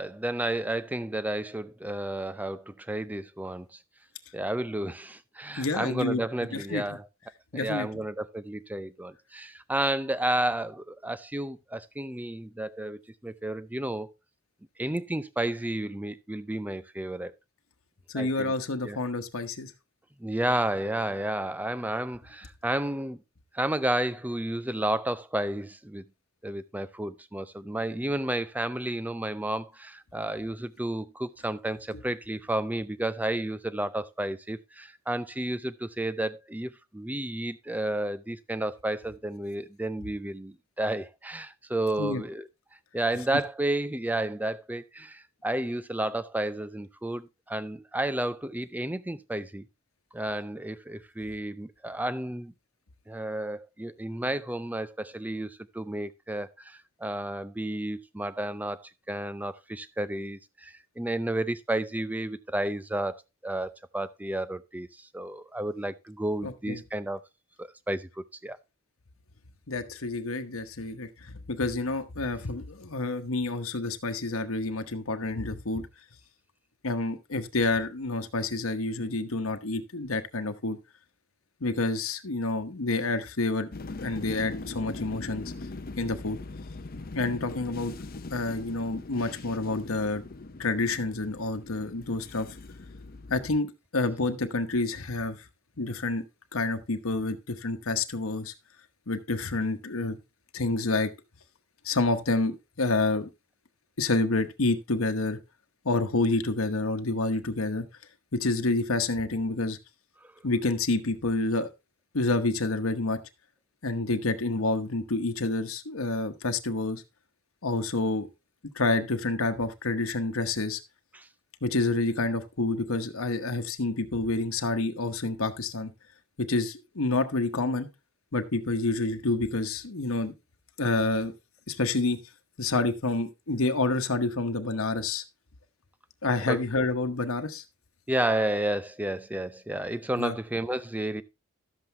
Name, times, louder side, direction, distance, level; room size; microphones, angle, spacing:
voice 1, 0.0-3.8 4.3-7.1 7.5-14.1 14.8-17.3 18.2-18.5 18.8-19.0 20.2-23.2 23.5-26.0 26.4-42.5 42.9-49.7 50.1-52.5 53.1-67.2 67.6-68.6 110.2-110.3 121.1-121.3 136.5-136.9 138.1-141.2, right 1 dB, 10° right, 0.5 m, -31 dB
voice 2, 5.6-6.2 6.5-6.8 7.5-8.0 18.1-19.7 42.0-42.2 66.4-66.8 69.7-75.8 76.8-80.8 81.6-83.7 84.0-85.5 86.0-86.4 87.1-87.9 88.3-90.2 90.6-92.5 93.3-93.7 93.9-95.5 95.8-96.2 96.5-98.5 99.1-100.2 100.5-101.1 101.8-103.3 104.0-105.4 105.8-107.9 108.3-109.8 110.4-111.7 112.1-113.2 113.8-117.0 117.6-118.3 118.7-120.8 121.6-125.9 126.4-127.9 128.3-130.3 130.8-131.3 131.7-132.2 132.6-135.2 136.2-137.6 140.2-140.3, left 2 dB, 75° left, 1.1 m, -28 dB
sound 1, 83.7-93.6, left 2 dB, 45° left, 0.7 m, -41 dB
12.0 x 7.7 x 3.3 m
head